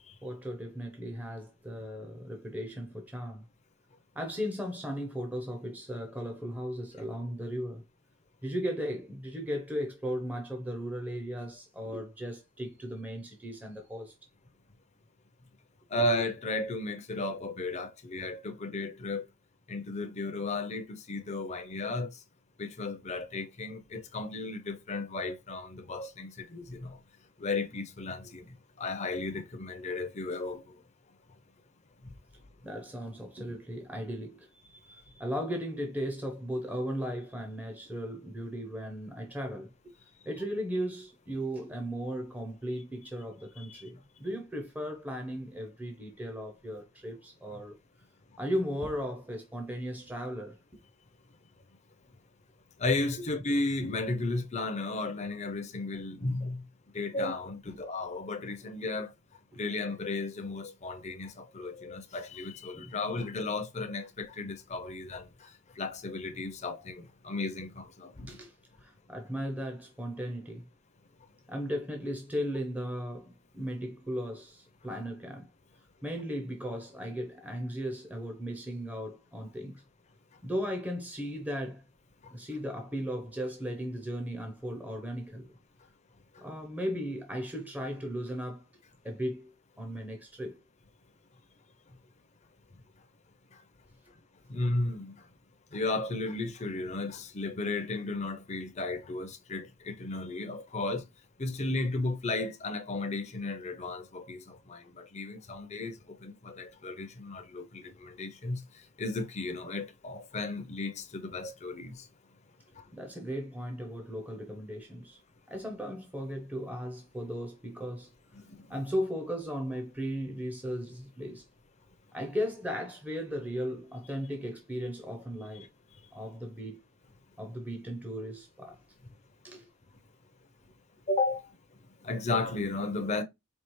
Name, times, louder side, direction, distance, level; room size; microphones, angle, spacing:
voice 1, 0.2-3.5 4.1-7.8 8.4-14.1 32.6-39.9 40.2-47.8 48.4-50.6 53.2-53.3 57.7-57.8 58.6-59.0 59.5-59.6 62.7-62.9 68.3-70.7 71.5-75.5 76.0-79.8 80.4-81.8 82.3-85.5 86.4-88.6 89.0-89.5 89.8-90.6 112.9-115.2 115.5-118.1 118.7-121.4 122.1-125.7 126.1-126.8 127.4-128.8 129.4-129.7, equal, 10° right, 0.7 m, -36 dB
voice 2, 15.9-19.2 19.7-22.2 22.6-27.0 27.4-30.8 32.0-32.1 43.6-43.8 52.8-56.6 56.9-59.1 59.5-65.5 65.8-68.4 82.2-82.3 94.5-95.2 95.7-101.0 101.4-108.6 109.0-112.1 112.8-112.9 118.3-118.7 131.1-131.5 132.0-133.2, left 2 dB, 35° left, 0.6 m, -34 dB
4.5 x 2.9 x 3.1 m
head